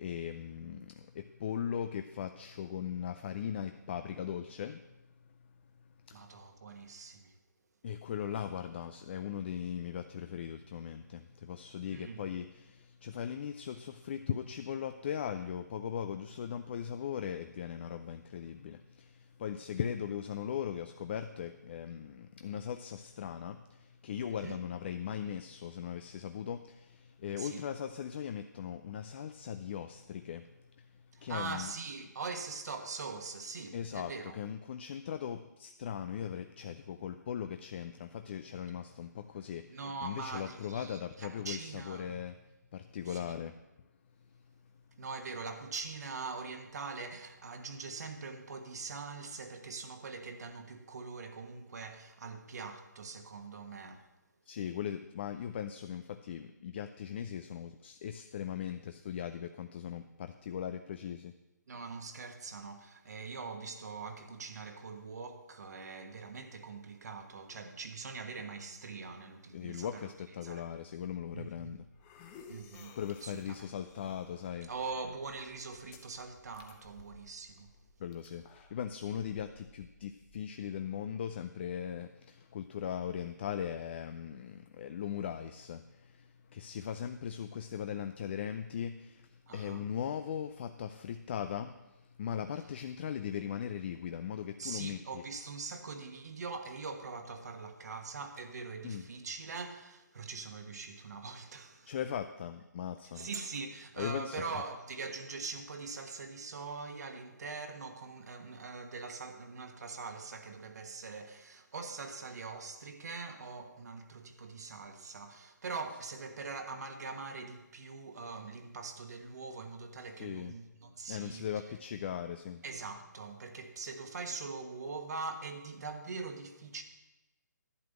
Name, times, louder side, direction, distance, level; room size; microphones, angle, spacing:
voice 1, 0.0-4.8 6.1-6.2 7.8-30.5 30.8-30.9 31.2-31.7 33.7-42.3 42.7-43.5 54.5-61.3 69.5-71.8 73.0-74.7 78.0-95.2 98.8-99.0 101.9-103.3 104.0-104.6 120.2-120.5 121.1-122.6, left 8 dB, 35° left, 0.4 m, -39 dB
voice 2, 6.1-7.4 11.9-12.2 24.4-24.6 27.4-27.7 31.1-34.4 39.7-42.2 43.0-43.5 45.0-54.1 61.7-70.1 70.4-70.7 71.3-71.8 72.5-73.6 74.7-77.8 89.5-89.9 94.6-101.9 103.0-121.5 122.6-126.8, right 4 dB, 60° right, 1.4 m, -43 dB
sound 1, 71.0-80.4, left 5 dB, 20° left, 0.8 m, -58 dB
11.0 x 5.0 x 8.0 m
figure-of-eight pair, 150°, 10 cm